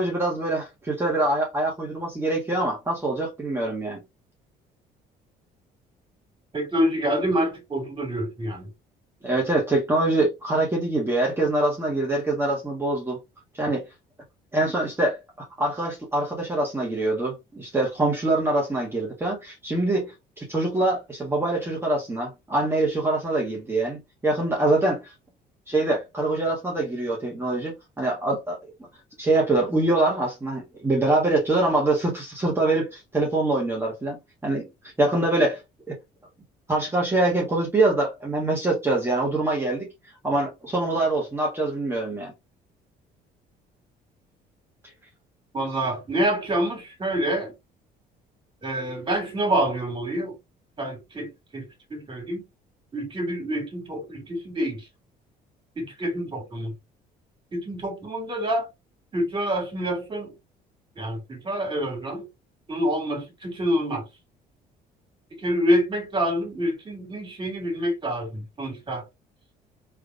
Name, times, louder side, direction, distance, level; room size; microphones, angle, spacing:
voice 1, 0.0-4.0 9.2-13.2 13.5-13.8 14.5-15.2 15.6-25.0 25.7-28.6 29.2-34.2 34.4-34.7 35.0-35.6 35.9-36.0 36.7-39.9 40.2-42.3, right 2 dB, 15° right, 1.5 m, -24 dB
voice 2, 6.5-8.7 45.5-47.5 48.6-50.3 50.8-51.6 51.9-52.4 52.9-54.8 55.8-56.7 57.5-58.7 59.1-60.3 61.0-62.2 62.7-64.0 65.4-69.0, equal, 30° right, 2.5 m, -27 dB
3.5 x 3.4 x 2.5 m
cardioid pair, 110°, 17 cm